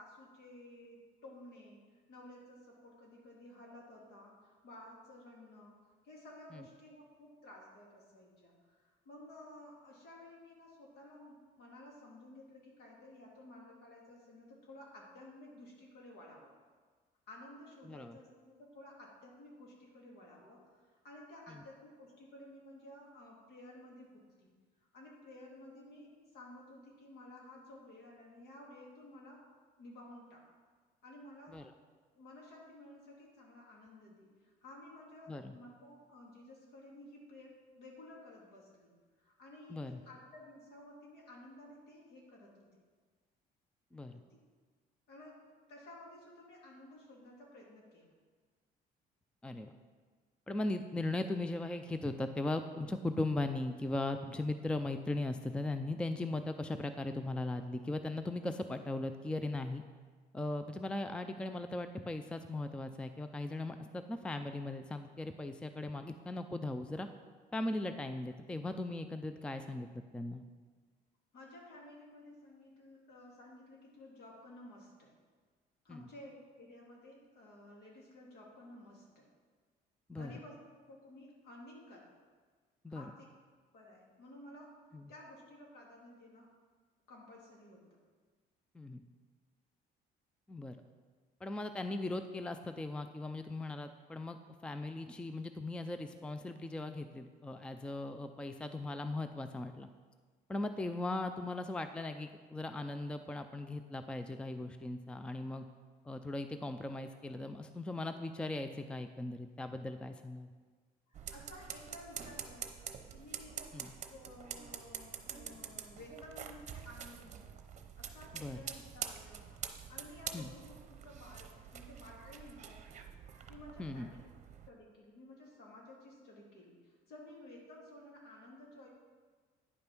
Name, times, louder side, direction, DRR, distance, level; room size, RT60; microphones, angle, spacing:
voice 1, 0.0-5.8 6.0-16.5 17.3-24.5 24.9-30.5 31.0-31.6 32.1-42.7 44.1-44.4 45.1-48.1 71.3-75.1 75.8-79.3 80.1-82.1 82.9-83.3 83.7-86.5 87.1-88.0 111.1-117.6 118.0-123.1 123.5-124.2 124.7-128.9, left 1 dB, 75° left, -2 dB, 2.6 m, -54 dB
voice 2, 17.8-18.2 31.5-31.7 35.3-35.5 39.7-40.0 43.9-44.1 49.4-49.7 50.5-59.8 60.3-67.1 67.5-69.9 70.1-70.4 75.9-76.1 80.1-80.3 82.8-83.0 84.9-85.1 88.7-89.0 90.5-90.8 91.4-94.4 94.6-99.9 100.5-105.7 106.0-110.5 113.7-113.9 118.3-118.6 120.3-120.5 123.8-124.1, left 2 dB, 5° left, 9 dB, 0.4 m, -38 dB
sound 1, 111.1-124.7, right 8 dB, 45° right, 0.8 m, -46 dB
9.7 x 5.3 x 6.0 m, 1.5 s
cardioid pair, 110°, 17 cm